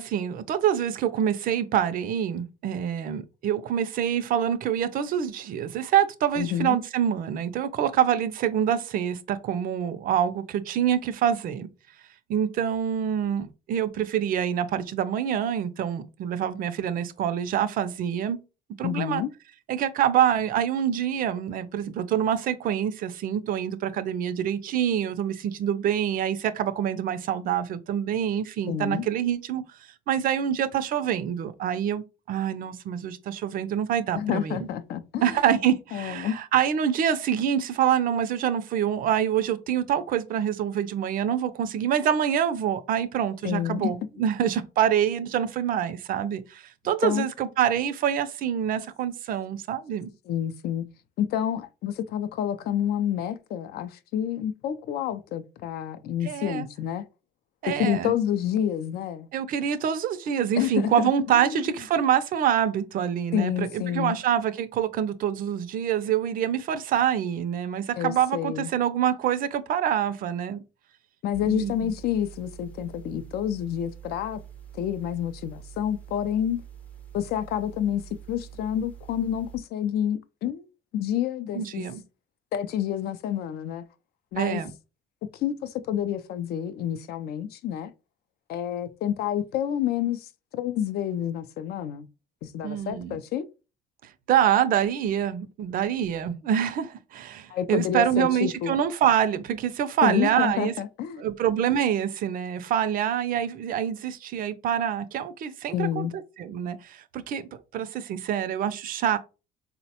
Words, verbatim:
Assim, todas as vezes que eu comecei e parei, eh, eu comecei falando que eu ia todos os dias, exceto talvez de final Uhum. de semana. Então eu colocava ali de segunda a sexta como algo que eu tinha que fazer. Então, eu preferia ir na parte da manhã, então eu levava minha filha na escola e já fazia. O problema Uhum. é que acaba aí um dia, né, por exemplo, eu estou numa sequência, assim, estou indo para academia direitinho, estou me sentindo bem, aí você acaba comendo mais saudável também, enfim, está Sim. naquele ritmo, mas aí um dia está chovendo, aí eu: "Ai, nossa, mas hoje está chovendo, não vai dar para eu ir". Aí É. aí no dia seguinte você fala: "Ah, não, mas eu já não fui on ai, hoje eu tenho tal coisa para resolver de manhã, não vou conseguir, mas amanhã eu vou". Aí pronto, já Sim. acabou, já parei, já não fui mais, sabe. Todas as Então vezes que eu parei foi assim, nessa condição, sabe. Sim, sim. Então você estava colocando uma meta, acho que um pouco alta para É, iniciante, né. Você queria ir é. todos os dias, né. Eu queria ir todos os dias, enfim, com a vontade de que formasse um hábito ali, né, Sim, pra porque eu sim. achava que colocando todos os dias eu iria me forçar a ir, né, mas Eu acabava sei. acontecendo alguma coisa que eu parava, né. Mas é E justamente isso, você tenta ir todos os dias pra ter mais motivação, porém, você acaba também se frustrando quando não consegue ir um dia Um dia. desses sete dias na semana, né. É. Mas o que você poderia fazer inicialmente, né, é tentar ir pelo menos três vezes na semana. Isso dava certo pra Hum. ti? Dá, daria, daria. Aí Eu poderia espero ser realmente que eu tipo não falhe, porque se eu Sim. falhar, esse o problema é esse, né, falhar e aí aí desistir, aí parar, que é o que sempre Sim. aconteceu, né. Porque, p pra ser sincera, eu acho cha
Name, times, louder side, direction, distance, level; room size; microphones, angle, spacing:
voice 1, 0.0-11.7 12.3-18.4 18.8-19.2 19.7-29.6 30.1-34.7 35.2-50.1 56.2-56.7 57.6-58.2 59.3-70.6 71.4-71.9 81.5-82.0 84.3-84.7 92.6-93.2 94.3-100.7 101.2-109.2, right 9 dB, 55° right, 0.4 m, -26 dB
voice 2, 6.4-6.8 18.8-19.3 28.7-29.0 34.1-35.4 35.9-36.4 43.4-43.9 47.0-47.3 50.3-50.8 51.2-57.0 57.7-59.3 60.6-60.9 61.4-61.7 63.3-64.2 68.0-68.7 71.2-74.4 74.7-76.6 77.1-78.0 78.3-80.7 80.9-81.8 82.5-83.8 84.3-84.6 85.3-87.9 88.5-92.1 92.4-93.4 97.5-98.7 100.0-101.2 105.7-106.1, left 10 dB, 70° left, 0.4 m, -28 dB
sound 1, 71.3-79.6, right 10 dB, 10° left, 0.4 m, -45 dB
3.9 x 2.1 x 2.8 m
cardioid pair, 110°, 17 cm